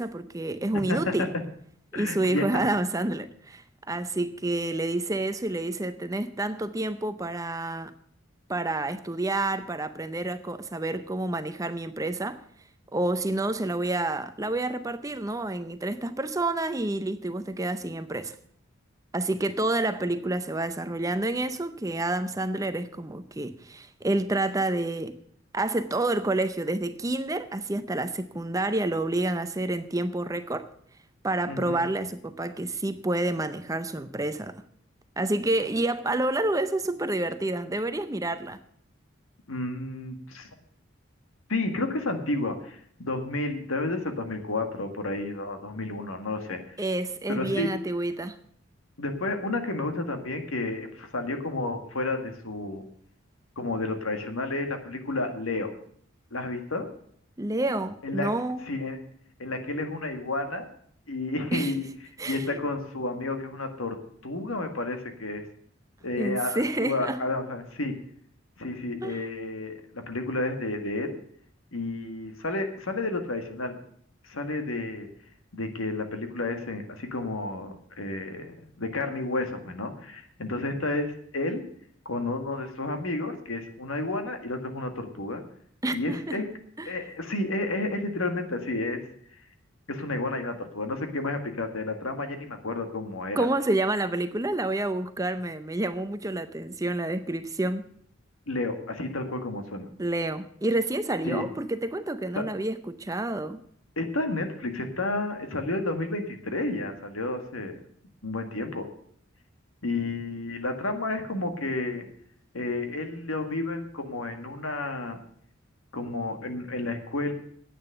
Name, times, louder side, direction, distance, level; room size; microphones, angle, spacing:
voice 1, 0.0-1.3 1.9-7.9 8.5-12.4 12.9-18.4 19.1-25.2 25.5-30.7 31.2-34.6 35.2-38.6 46.8-48.4 57.4-58.6 61.5-61.7 62.2-62.5 66.2-67.2 69.0-69.2 85.8-86.4 86.8-87.0 93.3-97.8 100.0-103.6, right 2 dB, 15° right, 0.5 m, -29 dB
voice 2, 0.9-1.4 1.9-2.6 31.5-31.9 39.5-40.5 41.5-46.8 47.3-47.7 49.0-52.8 53.5-55.7 56.3-56.9 58.0-58.3 58.7-59.0 59.4-60.7 61.1-61.9 62.2-64.0 64.2-65.4 66.0-68.0 68.6-71.2 71.7-73.8 74.2-75.1 75.5-81.6 82.0-85.4 85.9-86.5 86.8-89.0 89.9-93.5 98.5-99.9 101.2-101.5 102.3-102.5 103.9-107.8 108.2-108.9 109.8-112.1 112.5-115.2 115.9-117.3, left 2 dB, 85° left, 1.8 m, -31 dB
10.0 x 8.9 x 7.9 m
head